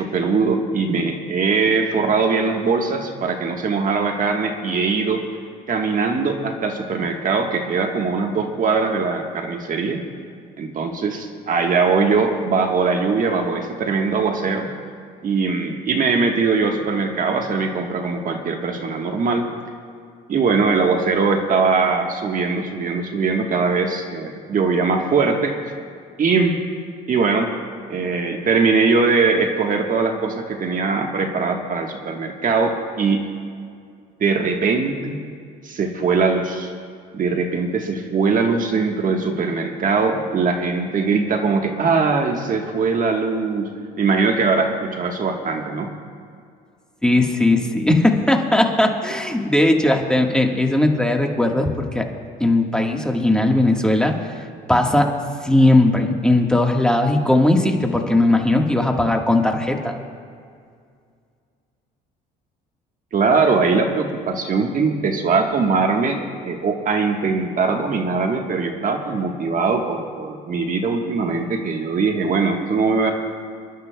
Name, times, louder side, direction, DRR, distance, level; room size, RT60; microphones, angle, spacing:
voice 1, 0.0-5.2 5.7-10.0 10.6-14.7 15.2-19.5 20.3-25.6 26.2-26.6 27.1-27.5 27.9-33.3 34.2-35.2 35.6-36.7 37.1-45.9 63.1-73.1, right 4 dB, 45° right, 3 dB, 1.4 m, -21 dB
voice 2, 47.0-52.1 52.4-54.2 54.7-55.1 55.4-60.0, left 1 dB, 5° left, 1 dB, 1.5 m, -18 dB
28.0 x 12.0 x 2.3 m, 2.2 s
supercardioid pair, 85°, 19 cm